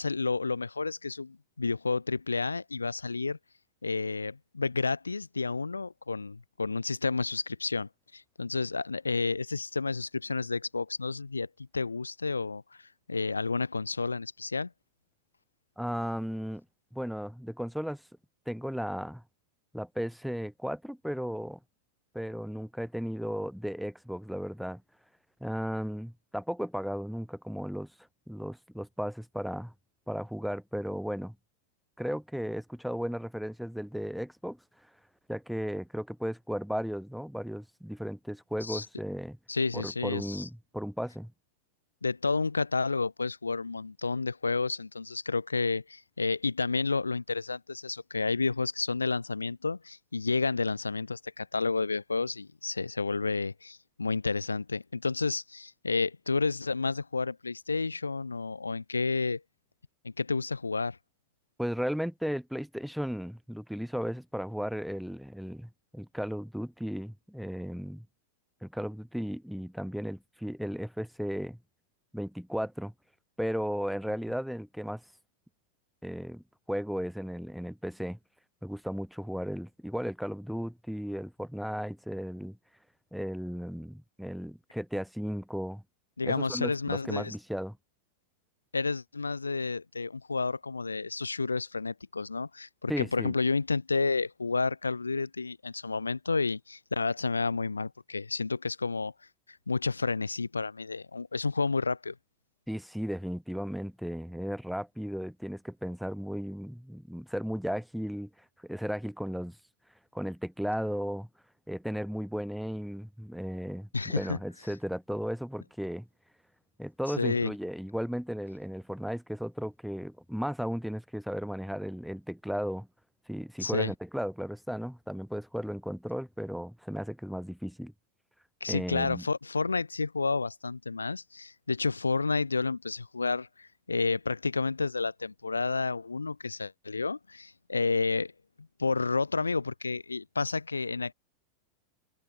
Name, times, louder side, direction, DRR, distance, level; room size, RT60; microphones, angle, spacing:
voice 1, 0.0-3.4 3.8-11.5 11.7-12.6 13.1-14.7 38.6-38.9 39.5-40.5 42.0-59.4 60.0-61.0 86.2-87.3 88.7-99.1 99.5-102.1 113.9-114.4 117.2-117.5 123.6-123.9 128.6-138.3 138.8-141.1, left 4 dB, 80° left, 0.4 m, -30 dB
voice 2, 15.8-16.6 16.9-18.0 18.5-19.2 19.7-21.6 22.1-24.8 25.4-27.9 28.3-29.7 30.1-31.4 32.0-34.6 35.3-39.4 39.7-41.3 61.6-68.1 68.6-71.6 72.1-72.9 73.4-75.0 76.0-78.2 78.6-82.6 83.1-85.8 86.2-87.8 92.9-93.3 102.7-108.3 108.6-109.6 110.1-111.3 111.7-116.1 116.8-122.9 123.3-127.9 128.7-129.2, equal, ahead, 0.6 m, -35 dB
open air
figure-of-eight pair, 90°, 0 cm